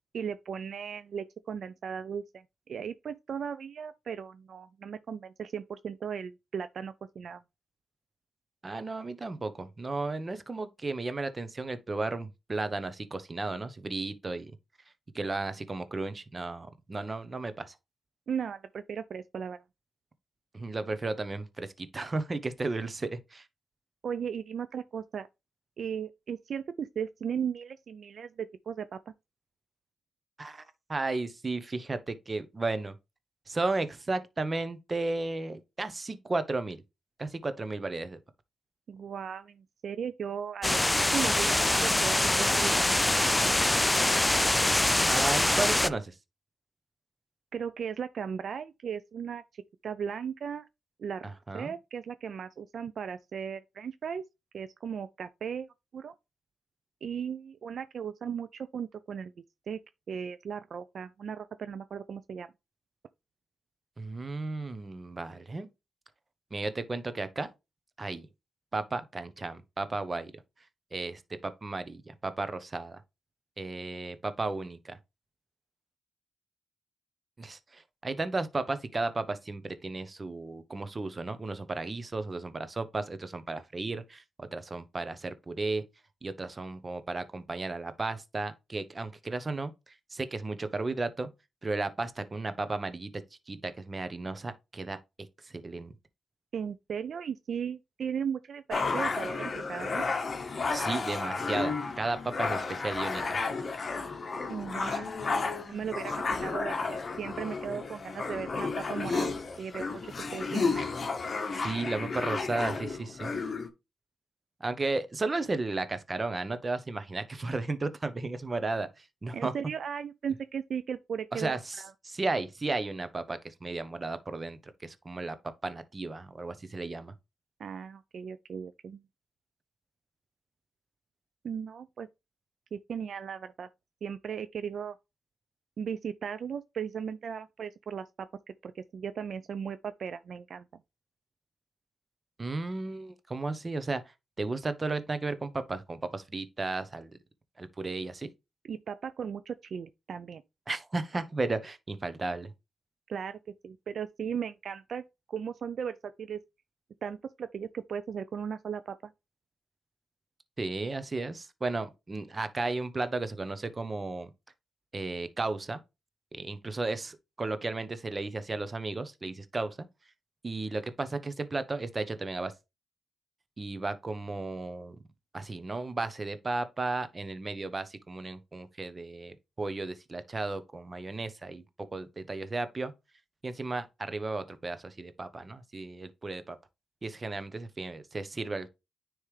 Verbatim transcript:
y le ponen leche condensada dulce. Y ahí pues todavía, pero no, no me convence el cien por ciento el plátano cocinado. Ah, no, a mí tampoco. No, no es como que me llame la atención el probar un plátano así cocinado, ¿no? Así frito y, y que lo hagan así como crunch. No, no, no, no me pasa. No, lo prefiero fresco, la verdad. Lo prefiero también fresquito y que esté dulce. Oye, y dime otra cosa. eh, ¿es cierto que ustedes tienen miles y miles de tipos de papas? Ay, sí, fíjate que, bueno, son exactamente casi cuatro mil, casi cuatro mil variedades de papa. Guau, ¿en serio? Yo a lo mucho me hubiera ido por tipos diferentes. Ah, ¿cuáles conoces? Creo que es la cambray, que es una chiquita blanca, la Ajá. roquefort, que es la que más usan para hacer French fries, que es como café oscuro, y una que usan mucho junto con el bistec, que es la roja, una roja, pero no me acuerdo cómo se llama. Mm, vale. Mira, yo te cuento que acá hay papa canchán, papa guairo, este, papa amarilla, papa rosada, eh, papa única. Hay tantas papas y cada papa siempre tiene su, como su uso, ¿no? Unos son para guisos, otros son para sopas, otros son para freír, otras son para hacer puré y otras son como para acompañar a la pasta, que aunque creas o no, sé que es mucho carbohidrato, pero la pasta con una papa amarillita chiquita que es media harinosa queda excelente. ¿En serio? ¿Y sí tiene mucha diferencia de sabor entre cada una? Sí, demasiado. Cada papa es especial y única. Mm, no me lo hubiera imaginado, la verdad. Siempre me quedo con ganas de ver una papa morada, que veo muchos estos días. Sí, la papa rosada, sí, sí, sí. Aunque solo es el- la cascarona, no te vas a imaginar que por dentro también es morada. No. ¿En serio? Ah, yo pensé que sí, que el puré O sea, quedaba s- morado. sí hay, sí hay una papa que es media morada por dentro, que es como la papa nativa o algo así se le llama. Ah, ok, ok, ok. No, pues qué genial, la verdad. Siempre he querido visitarlos, precisamente nada más por eso, por las papas, que porque sí, yo también soy muy papera, me encanta. Mm, ¿cómo así? O sea, ¿te gusta todo lo que tenga que ver con papas? Como papas fritas, al, al puré y así. Y papa con mucho chile también. Pero infaltable. Claro que sí, pero sí, me encanta cómo son de versátiles tantos platillos que puedes hacer con una sola papa. Sí, así es. Bueno, mm, acá hay un plato que se conoce como eh, causa, e incluso es coloquialmente se le dice así a los amigos, le dices causa, y lo que pasa es que este plato está hecho también a base, y va como así, ¿no? Un base de papa, en el medio va así como un enjunje de pollo deshilachado con mayonesa y pocos detalles de apio, y encima arriba va otro pedazo así de papa, ¿no? Así el puré de papa. Y es generalmente se, fi- se sirve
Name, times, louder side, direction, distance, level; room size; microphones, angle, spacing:
voice 1, 0.1-2.4 2.7-7.4 18.3-19.6 24.0-25.3 25.8-29.1 38.9-43.8 47.5-50.6 51.0-51.3 51.5-54.2 54.5-56.1 57.0-59.3 59.7-59.8 60.1-62.5 96.5-100.0 104.5-110.9 119.3-121.9 127.6-129.0 131.4-132.1 132.7-133.7 134.0-135.0 135.8-138.3 138.6-140.7 148.7-150.4 153.1-156.4 157.0-159.1, right 7 dB, 70° right, 0.3 m, -37 dB
voice 2, 8.6-14.5 15.1-17.7 20.5-23.4 30.4-30.6 30.9-32.9 33.5-36.8 37.2-38.2 45.1-46.1 51.2-51.7 64.0-65.7 66.5-67.5 68.0-68.3 68.7-70.3 70.9-73.0 73.6-75.0 77.4-85.8 86.2-91.3 91.6-93.1 93.5-95.0 95.4-95.9 100.7-103.4 111.5-113.3 114.6-119.5 121.3-121.8 122.0-125.4 125.6-127.1 142.4-144.0 144.4-147.2 147.6-148.3 150.7-152.5 160.6-164.3 164.9-165.8 166.3-169.8 170.4-172.5 173.6-175.0 175.3-181.6 181.9-182.9 183.4-186.6 187.0-188.7, right 3 dB, 35° right, 0.9 m, -34 dB
sound 1, 40.6-45.9, left 1 dB, 15° left, 0.3 m, -24 dB
sound 2, 98.7-113.7, left 4 dB, 50° left, 1.1 m, -32 dB
9.7 x 3.3 x 3.2 m
cardioid pair, 60°, 0 cm